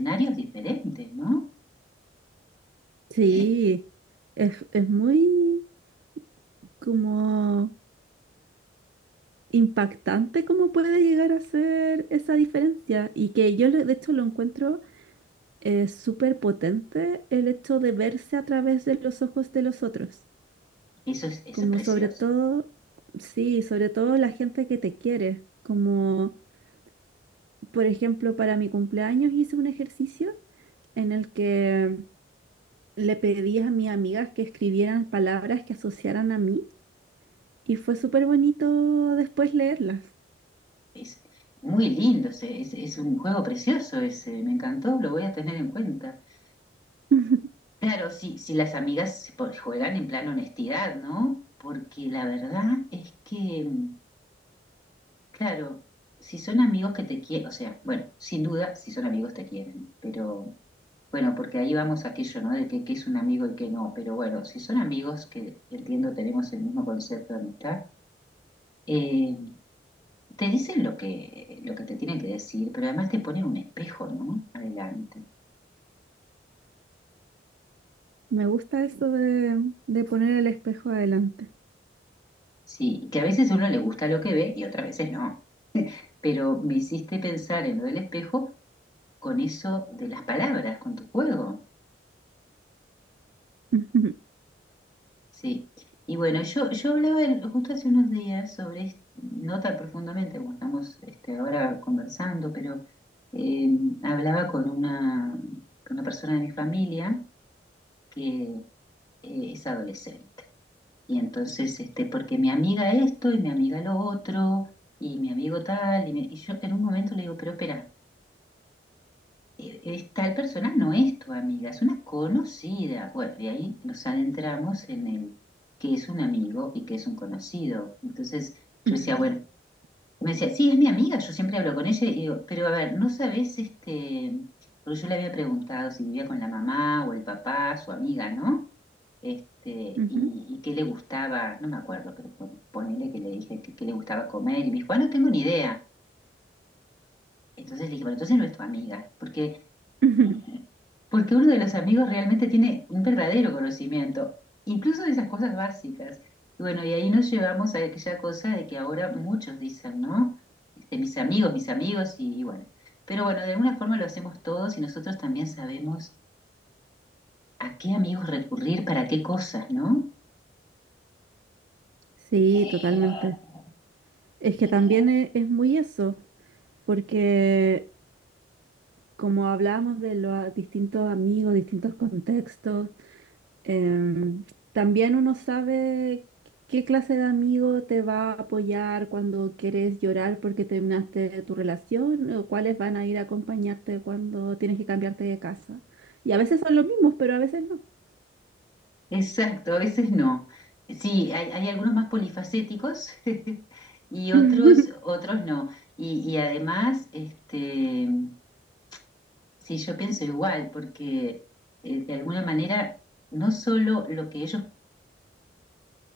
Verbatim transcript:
escenarios diferentes, ¿no? Eh, Sí, es, es muy como impactante cómo puede llegar a ser esa diferencia y que yo le- de hecho lo encuentro eh, súper potente el hecho de verse a través de los ojos de los otros, eso es, eso es como sobre precioso. todo, sí, sobre todo la gente que te quiere, como por ejemplo para mi cumpleaños hice un ejercicio en el que le pedí a mis amigas que escribieran palabras que asociaran a mí y fue súper bonito después leerlas. Es muy lindo, es, es- es un juego precioso ese, me encantó, lo voy a tener en cuenta. Claro, sí, si las amigas pues, juegan en plan honestidad, ¿no? Porque la verdad es que, claro, si son amigos que te quieren, o sea, bueno, sin duda, si son amigos te quieren, pero bueno, porque ahí vamos a aquello, ¿no? De que, que es un amigo y que no, pero bueno, si son amigos que entiendo tenemos el mismo concepto de amistad, eh, te dicen lo que, lo que te tienen que decir, pero además te ponen un espejo, ¿no? Adelante. Me gusta eso de, de poner el espejo adelante. Sí, que a veces a uno le gusta lo que ve y otras veces no. Pero me hiciste pensar en lo del espejo con eso de las palabras, con tu juego. Sí. Y bueno, yo, yo hablaba el- justo hace unos días sobre, est- no tan profundamente como estamos este, ahora conversando, pero eh, hablaba con una, con una persona de mi familia que eh, es adolescente. Y entonces, este, porque mi amiga esto y mi amiga lo otro, y mi amigo tal, y, me- y yo en un momento le digo, pero espera, eh, es- tal persona no es tu amiga, es una conocida. Bueno, y ahí nos adentramos en el que es un amigo y que es un conocido. Entonces yo decía, bueno, me decía, sí, es mi amiga, yo siempre hablo con ella y digo, pero a ver, ¿no sabes este? Porque yo le había preguntado si vivía con la mamá o el papá, su amiga, ¿no? Este, Ujú. y, y qué le gustaba, no me acuerdo, pero pon- ponele que le dije que, qué le gustaba comer y me dijo, ah, no tengo ni idea. Entonces le dije, bueno, entonces no es tu amiga, porque porque uno de los amigos realmente tiene un verdadero conocimiento, incluso de esas cosas básicas. Y bueno, y ahí nos llevamos a aquella cosa de que ahora muchos dicen, ¿no? Este, mis amigos, mis amigos, y bueno. Pero bueno, de alguna forma lo hacemos todos y nosotros también sabemos a qué amigos recurrir para qué cosas, ¿no? Sí, totalmente. Es que también e- es, muy eso, porque como hablábamos de los distintos amigos, distintos contextos, em, también uno sabe qué clase de amigo te va a apoyar cuando quieres llorar porque terminaste tu relación o cuáles van a ir a acompañarte cuando tienes que cambiarte de casa. Y a veces son los mismos, pero a veces no. Exacto, a veces no. Sí, hay, hay algunos más polifacéticos y otros, otros no. Y, y además, este, sí, yo pienso igual, porque eh, de alguna manera no solo lo que ellos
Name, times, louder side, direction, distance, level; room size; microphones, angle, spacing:
voice 1, 0.0-1.4 3.3-3.4 21.1-22.1 41.0-41.1 41.6-46.1 47.8-53.9 55.4-55.8 56.2-60.5 61.1-67.8 68.9-69.5 70.4-75.0 82.7-85.3 85.7-88.5 89.2-91.6 95.4-95.6 96.1-100.9 101.3-102.8 103.3-105.6 105.9-107.2 108.2-108.6 109.2-110.2 111.1-114.7 115.0-117.8 119.6-125.3 125.8-128.5 128.9-129.4 130.2-134.5 134.9-138.6 139.2-139.4 139.7-145.8 147.6-149.6 151.1-154.3 154.7-156.2 156.6-160.3 160.9-162.6 163.1-166.1 167.6-170.1 172.5-173.3 173.5-173.6 174.8-175.0 199.1-204.8 205.1-208.3 209.7-211.4 211.8-212.9 213.3-214.7, left 1 dB, 25° left, 1.8 m, -27 dB
voice 2, 3.1-3.8 4.4-5.6 6.8-7.7 9.5-14.8 15.6-20.2 21.6-22.6 23.1-25.4 25.6-26.3 27.7-30.3 31.0-32.0 33.0-36.6 37.7-40.0 47.1-47.4 78.3-81.5 93.7-94.1 128.9-129.1 140.0-140.3 150.0-150.4 172.3-173.4 174.4-176.2 176.9-177.8 179.2-183.2 183.6-184.4 184.7-186.2 186.7-195.8 196.3-197.8 204.3-204.9, right 5 dB, 70° right, 0.4 m, -24 dB
17.0 x 6.9 x 2.3 m
head